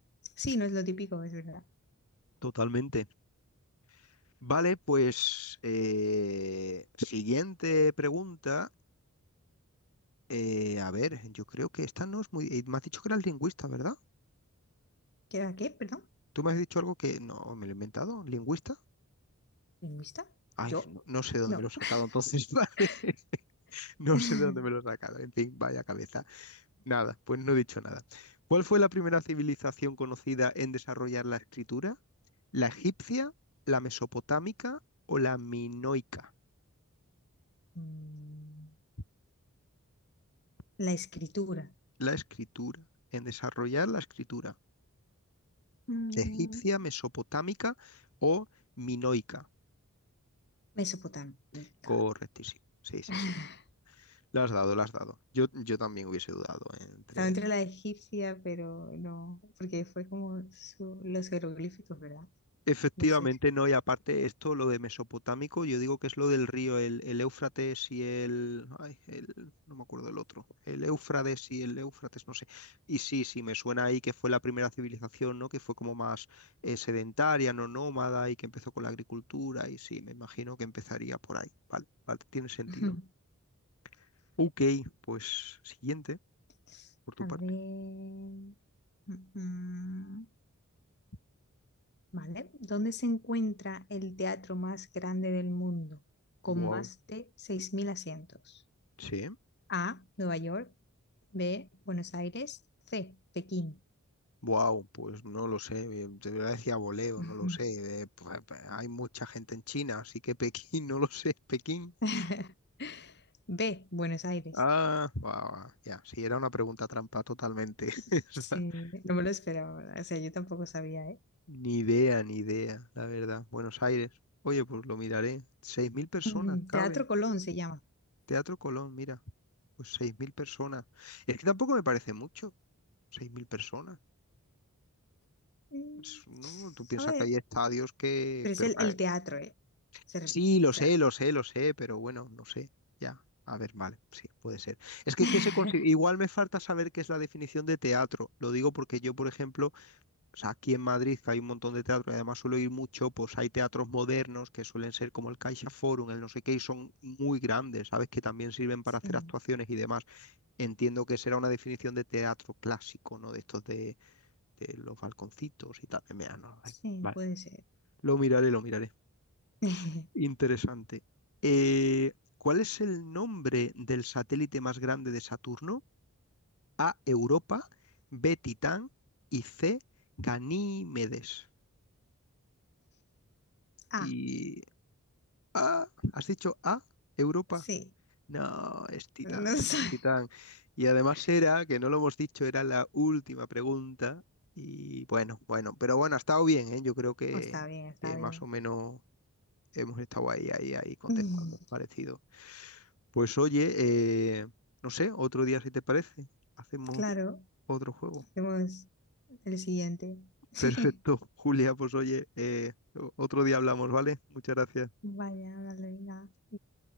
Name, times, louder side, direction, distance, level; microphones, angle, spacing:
voice 1, 0.4-1.6 15.3-16.1 19.8-20.3 20.7-20.9 21.5-22.0 22.8-23.0 24.1-24.6 37.7-38.7 40.8-41.7 45.9-46.6 50.8-51.9 53.1-53.6 57.2-62.3 63.0-63.1 82.7-83.1 86.7-86.9 87.2-88.5 89.1-90.3 92.1-96.0 96.4-98.6 99.7-100.7 101.3-102.6 102.9-103.8 107.2-107.6 112.0-112.5 112.8-113.2 113.5-114.6 118.4-121.2 126.2-127.8 135.7-137.4 138.4-139.5 140.1-140.3 140.7-140.9 145.2-145.8 159.0-159.3 166.7-167.5 169.6-170.1 183.9-184.2 187.7-187.9 189.2-190.0 197.3-198.4 201.1-201.6 206.9-207.4 208.4-208.9 209.3-210.9 215.0-216.6, left 2 dB, 50° left, 6.2 m, -35 dB
voice 2, 2.4-3.0 4.4-8.7 10.3-14.0 16.4-18.8 20.6-23.1 23.7-32.0 32.5-33.3 33.7-34.8 35.1-36.3 42.0-42.2 42.5-42.8 43.1-44.5 46.2-48.5 48.8-49.4 51.5-52.5 52.8-53.1 54.3-57.0 62.7-70.2 70.7-82.8 84.4-86.2 87.2-87.4 96.5-96.8 99.0-99.4 104.4-112.2 114.6-118.6 121.5-124.1 124.4-127.0 128.3-129.2 129.8-132.5 133.1-134.0 136.0-138.5 138.8-138.9 140.3-142.7 143.0-143.2 143.5-149.9 150.4-159.2 159.5-160.3 160.6-162.3 162.6-163.9 164.6-166.7 167.0-167.1 168.0-168.9 170.1-171.0 171.4-172.1 172.4-175.8 176.8-177.7 178.1-178.9 179.3-179.8 180.2-181.4 184.0-184.6 185.5-186.8 187.2-187.6 188.3-189.5 190.0-194.2 194.6-197.6 198.0-199.0 199.7-201.1 201.7-202.8 203.1-204.5 204.8-206.3 206.7-207.0 207.7-208.2 210.6-214.2 214.4-214.9, left 2 dB, 85° left, 4.4 m, -32 dB
head